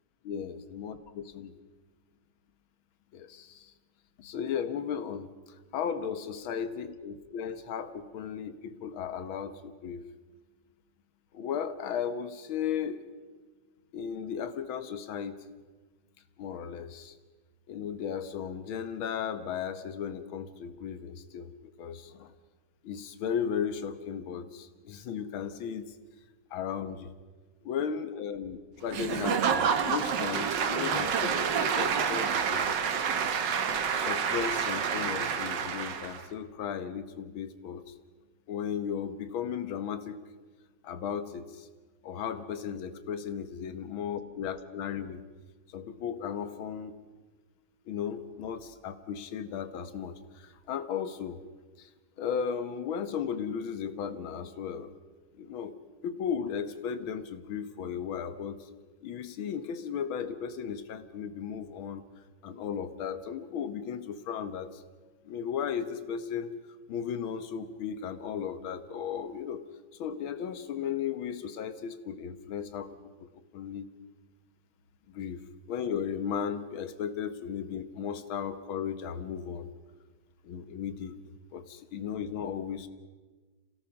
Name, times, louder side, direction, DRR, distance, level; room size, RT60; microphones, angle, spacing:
voice 1, 0.2-1.5 3.1-3.7 4.2-5.3 5.7-10.1 11.3-13.1 13.9-15.4 16.4-17.1 17.7-22.3 22.8-26.0 26.5-27.1 27.7-32.7 33.9-37.9 38.5-40.2 40.8-41.7 42.0-45.2 45.7-47.0 47.9-51.4 51.8-51.9 52.2-54.9 55.3-55.7 56.0-58.6 59.0-62.0 62.4-64.8 65.3-66.6 66.9-69.6 70.0-72.9 73.2-73.9 75.1-75.4 75.7-79.7 80.4-81.2 81.5-82.9, left 7 dB, 75° left, 11 dB, 1.9 m, -35 dB
Applause / Crowd, 28.9-36.2, right 6 dB, 60° right, 1.7 m, -28 dB
26.5 x 18.0 x 5.8 m, 1.4 s
omnidirectional pair, 2.3 m